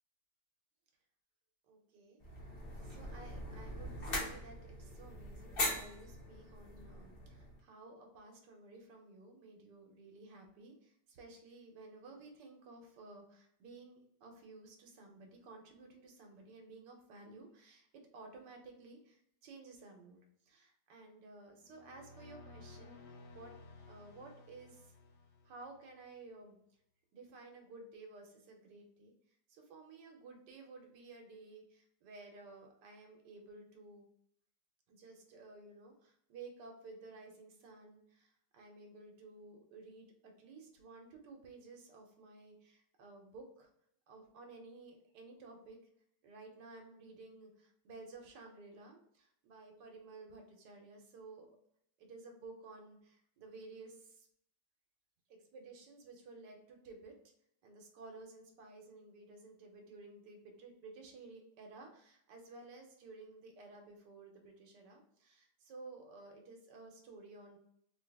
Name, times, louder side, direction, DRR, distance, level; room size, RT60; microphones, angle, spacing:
voice 1, 1.7-2.2 2.7-23.5 23.9-24.9 25.4-26.6 27.1-29.1 29.5-34.1 34.9-43.7 44.1-45.8 46.2-51.6 52.0-54.3 55.3-57.1 57.6-67.6, right 3 dB, 90° right, 2 dB, 1.4 m, -54 dB
sound 1, 2.2-7.6, left 1 dB, 40° left, 0.9 m, -41 dB
sound 2, 21.6-25.9, left 3 dB, 90° left, 1.3 m, -56 dB
3.6 x 2.3 x 3.4 m, 0.71 s
omnidirectional pair, 1.8 m